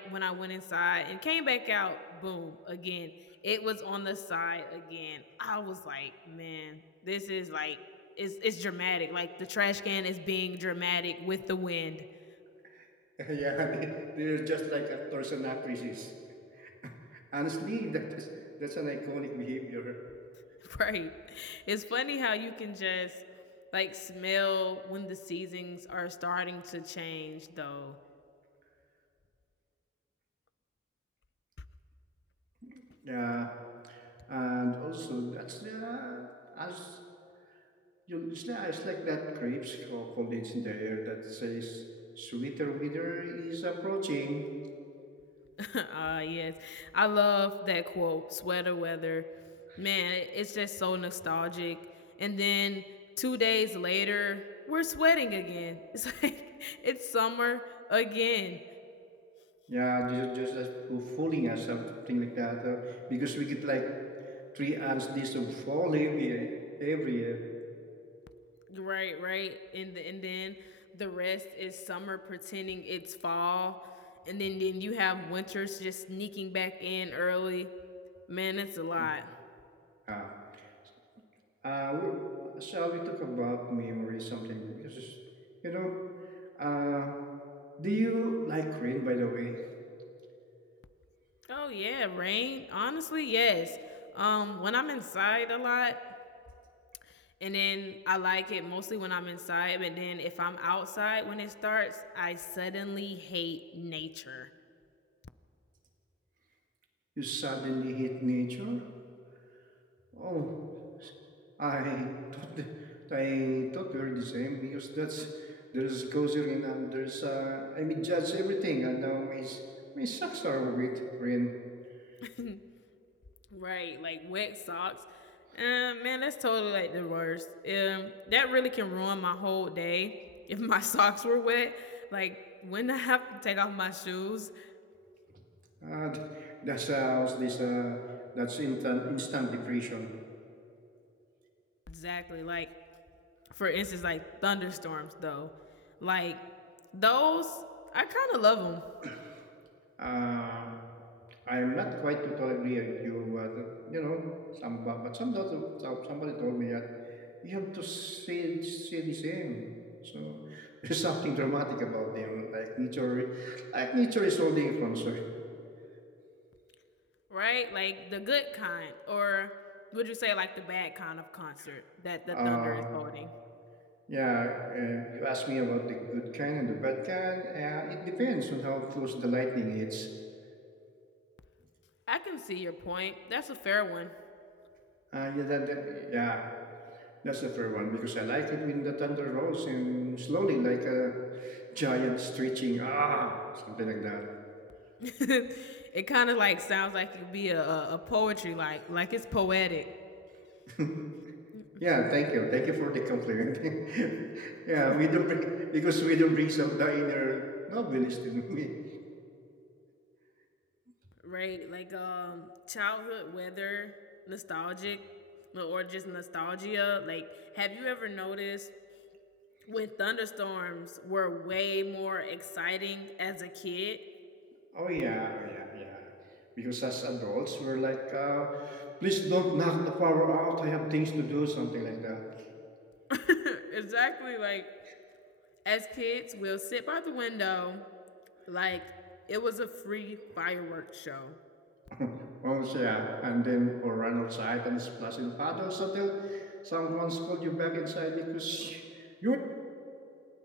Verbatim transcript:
when I went inside and came back out, boom, again. It was on the side again. I was like, man, this is like, it's, it's dramatic. Like the trash can is being dramatic with the wind. Yeah, they're just like actors and actresses. Honestly, that's that's an iconic behavior. Right. It's funny how you can just like smell when the seasons are starting to change, though. Yeah, and also that's the as you know, it's, like, it's like that crepes or college in the air that says sweeter winter is approaching. Ah, yes. I love that quote, sweater weather. Man, it- it's just so nostalgic. And then two days later, we're sweating again. It's like it's summer again. Yeah, just just as fooling us something like that uh, because we get like three ants this of fall every year, every year. Right, right. And the, and then the rest is summer pretending it's fall. And then then you have winters just sneaking back in early. Man, it's a lot. Yeah. Uh, we- shall we talk about memory something? Because you know, uh, do you like rain? By the way, Oh yeah, rain. Honestly, yes. Um, when I'm inside a lot, and then I like it mostly when I'm inside, but then if I'm outside when it starts, I suddenly hate nature. you suddenly hit nature. Oh, I thought I thought we were the same because that's there's grocery and there's uh, I mean judge everything and now my my socks are with rain. Right, like wet socks. Uh, man, that's totally like the worst. Um, that really can ruin my whole day if my socks were wet. Like when I have to take off my shoes. Uh, that's uh, what's this uh, that's instant instant depression. Exactly. Like for instance, like thunderstorms though. Like those, I kind of love them. Uh, I'm not quite totally agree with you, but uh, you know, some but some some- somebody told me that you have to say say the same. So there's something dramatic about them, like nature, like nature is holding a concert. Right? Like the good kind, or would you say like the bad kind of concert that the thunder is Uh, holding? yeah, uh, you asked me about the good kind and the bad kind. Uh, it depends on how close the lightning hits. I can see your point. That's a fair one. Uh, yeah, that, that- yeah, that's a fair one because I like it when the thunder rolls and slowly like a giant stretching, ah, something like that. It kind of like sounds like it'd be a, a, a poetry, like like it's poetic. Yeah, thank you, thank you for the compliment. Yeah, we don't bring, because we don't bring some the inner novelist in me. Right? Like um childhood weather, nostalgic, or just nostalgia. Like, have you ever noticed when thunderstorms were way more exciting as a kid? Oh yeah, oh, yeah, yeah. Because as adults, we're like, uh, please don't knock the power out. I have things to do, something like that. Exactly. Like as kids, we'll sit by the window, like it was a free fireworks show. Oh yeah, and then or run outside and splash in puddles until someone's called you back inside because you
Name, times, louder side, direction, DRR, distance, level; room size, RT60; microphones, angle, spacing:
voice 1, 0.0-3.1 3.4-7.8 8.2-12.0 20.6-23.1 23.7-28.0 45.6-49.3 49.8-51.8 52.2-52.8 53.2-57.6 57.9-58.6 68.7-70.5 70.9-73.8 74.3-77.7 78.3-79.3 91.5-93.8 94.1-96.0 97.4-104.5 122.2-122.6 123.5-125.0 125.5-130.1 130.5-132.4 132.6-134.7 141.9-142.7 143.6-145.5 146.0-146.4 146.9-147.6 147.9-148.8 167.3-169.5 169.9-173.3 182.1-184.1 195.0-199.8 201.5-201.6 211.2-213.9 214.3-215.0 215.5-217.3 217.5-218.7 219.7-224.0 233.1-234.7 235.7-237.8 238.5-238.8 239.3-241.3, left 5 dB, 75° left, 14 dB, 0.7 m, -32 dB
voice 2, 13.2-16.1 16.6-16.9 17.3-18.3 18.6-20.0 32.7-33.6 33.9-34.0 34.3-36.3 36.6-37.0 38.1-41.8 42.2-44.5 49.7-49.8 59.7-64.0 64.5-67.5 80.1-80.7 81.6-82.3 82.5-85.1 85.6-86.1 86.6-87.2 87.8-89.6 107.2-108.9 110.2-110.6 111.0-111.1 111.6-119.6 119.9-121.6 135.8-140.1 149.0-149.4 150.0-150.8 151.5-154.3 154.6-156.9 157.4-159.7 160.0-165.3 172.3-172.9 174.1-180.1 185.1-186.6 187.2-194.3 200.7-201.1 201.8-208.8 224.7-226.1 226.6-232.2 241.9-249.4, right 1 dB, 50° right, 2 dB, 2.0 m, -32 dB
28.5 x 28.0 x 4.4 m, 2.8 s
head